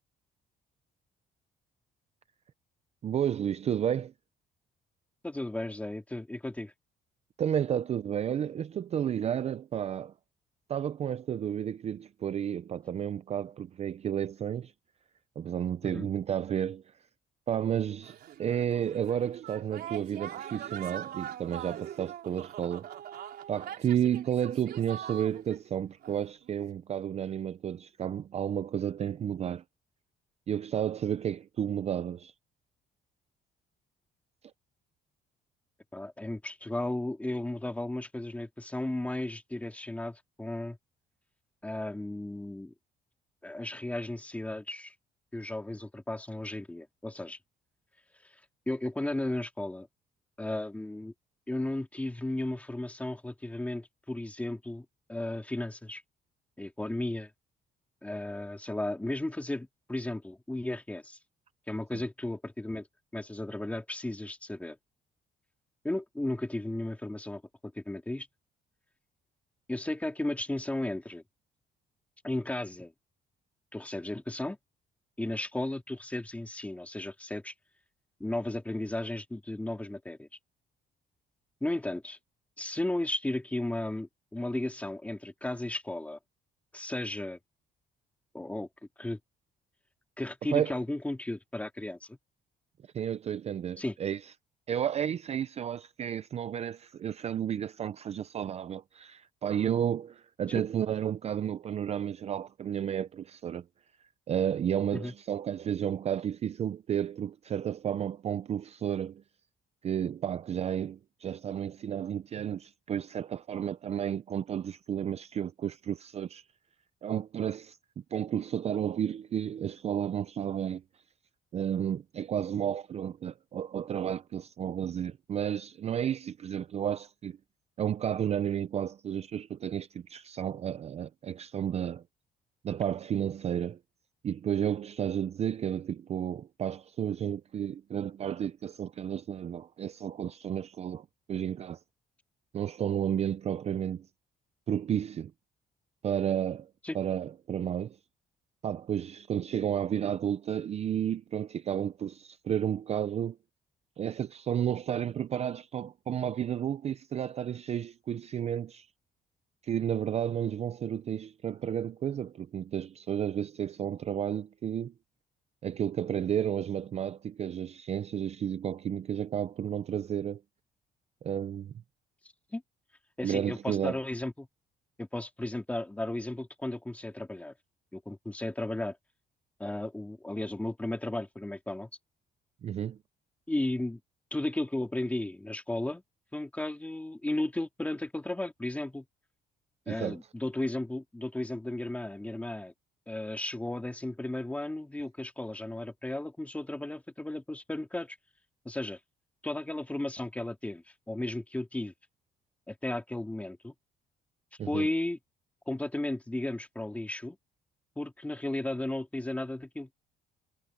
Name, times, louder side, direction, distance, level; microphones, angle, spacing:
voice 1, 3.0-4.1 7.4-10.1 10.7-14.7 15.4-16.8 17.5-22.9 23.5-29.6 30.5-32.3 90.5-90.8 92.9-94.2 94.7-103.6 104.3-109.2 109.8-116.4 117.0-117.8 118.1-120.8 121.5-127.4 127.8-132.0 132.6-133.8 134.2-141.8 142.5-144.1 144.7-145.3 146.0-146.7 146.9-148.0 148.6-153.4 154.0-158.9 159.6-164.9 165.6-170.4 171.2-171.7 173.2-174.0 182.6-183.0 189.9-190.2 204.6-204.9, right 9 dB, 40° right, 0.5 m, -32 dB
voice 2, 5.2-6.7 15.8-16.1 35.9-40.8 41.6-42.7 43.4-44.9 45.3-47.4 48.2-48.3 48.7-49.9 50.4-51.1 51.5-56.0 56.6-57.3 58.0-61.2 61.7-62.9 63.1-64.8 65.8-68.3 69.7-71.2 72.2-72.9 73.7-74.6 75.2-77.5 78.2-80.3 81.6-82.2 82.6-86.2 86.7-87.4 88.3-88.7 89.0-89.2 90.2-92.2 93.8-94.0 100.5-100.6 104.9-105.1 146.8-147.0 172.5-172.6 173.2-174.5 175.0-177.5 177.9-179.0 179.6-181.9 183.5-184.0 184.3-186.0 186.3-189.1 189.9-192.7 193.1-198.2 198.6-199.0 199.4-201.9 202.7-203.7 204.7-205.2 205.7-207.4 208.0-209.9, left 1 dB, 10° left, 2.6 m, -34 dB
sound 1, 18.0-25.7 26.0-26.7, right 11 dB, 65° right, 4.1 m, -42 dB
cardioid pair, 140°, 17 cm